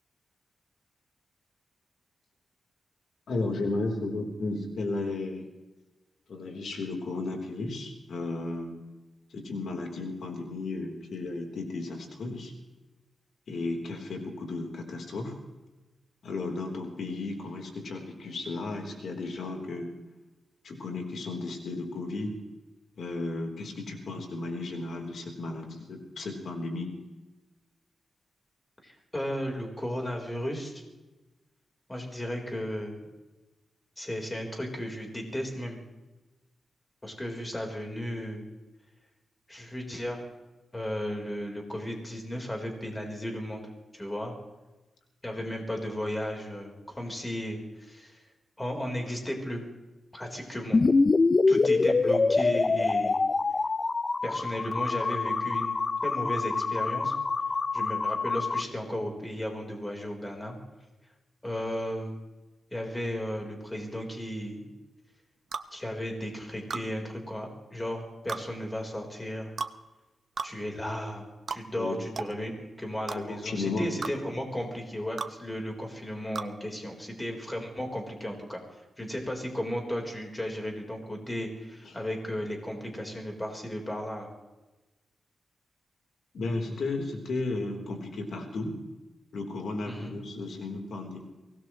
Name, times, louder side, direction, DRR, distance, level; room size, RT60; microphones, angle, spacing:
voice 1, 3.3-5.4 6.3-8.8 9.3-12.5 13.5-15.3 16.2-19.9 20.6-22.4 23.0-26.9 71.7-72.0 73.1-74.0 81.8-82.0 86.3-88.8 89.3-91.3, left 2 dB, 70° left, 2 dB, 3.6 m, -34 dB
voice 2, 28.8-30.7 31.9-33.1 34.0-35.8 37.0-38.5 39.5-40.3 40.7-43.7 43.9-44.3 45.2-48.3 48.6-49.6 50.1-50.8 51.5-53.2 54.2-55.8 56.0-57.1 57.7-60.6 61.4-62.1 62.7-64.7 65.7-69.5 70.4-84.3 89.9-90.1, equal, 15° left, 1 dB, 4.0 m, -35 dB
sound 1, 50.7-58.6, left 3 dB, 35° left, 0.5 m, -25 dB
sound 2, 65.5-65.7 66.7-66.9 68.3-68.5 69.6-69.8 70.4-70.5 71.5-71.6 72.2-72.3 73.1-73.2 74.0-74.2 75.2-75.3 76.4-76.5, right 5 dB, 55° right, 0.9 m, -34 dB
24.0 x 19.0 x 3.1 m, 1.1 s
wide cardioid pair, 105°, 0 cm